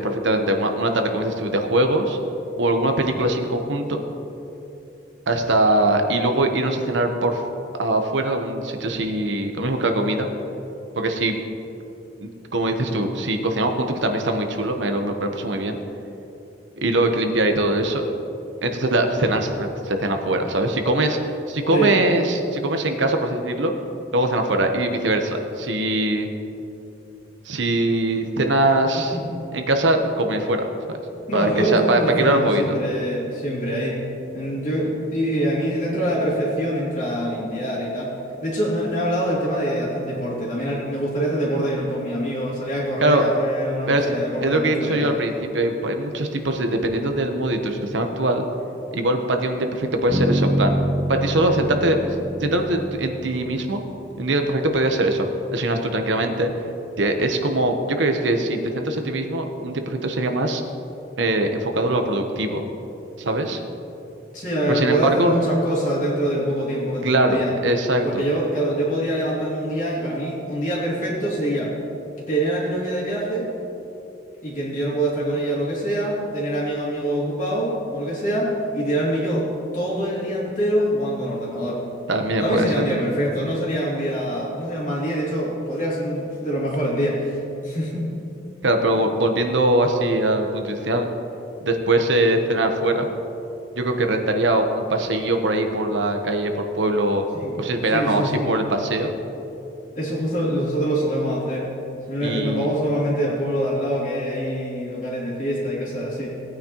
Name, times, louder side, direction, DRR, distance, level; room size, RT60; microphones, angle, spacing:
voice 1, 0.0-2.2 2.6-4.1 5.3-7.4 7.8-10.3 11.0-11.4 12.2-15.8 16.8-18.0 18.6-21.2 21.5-23.7 24.1-26.3 27.5-29.2 29.5-30.6 31.3-32.8 43.0-43.2 43.9-44.1 44.4-48.5 48.9-50.7 51.1-52.0 52.4-53.8 54.2-55.3 55.5-56.5 57.0-60.6 61.2-62.6 63.2-63.6 64.7-65.3 67.0-68.2 82.1-82.7 82.9-83.0 88.6-91.1 91.6-93.1 93.8-97.3 97.6-99.1 102.2-102.7, right 1 dB, 80° right, 5 dB, 0.9 m, -22 dB
voice 2, 31.3-34.1 34.3-38.1 38.4-45.1 64.3-67.5 68.0-71.7 72.3-73.5 74.4-79.5 79.7-81.8 82.4-88.1 97.3-97.6 97.9-98.6 99.9-101.7 102.1-106.4, right 1 dB, 40° left, -6 dB, 2.7 m, -25 dB
Bass guitar, 50.1-54.0, right 1 dB, 20° right, 1.0 m, -26 dB
17.5 x 9.2 x 3.0 m, 3.0 s
head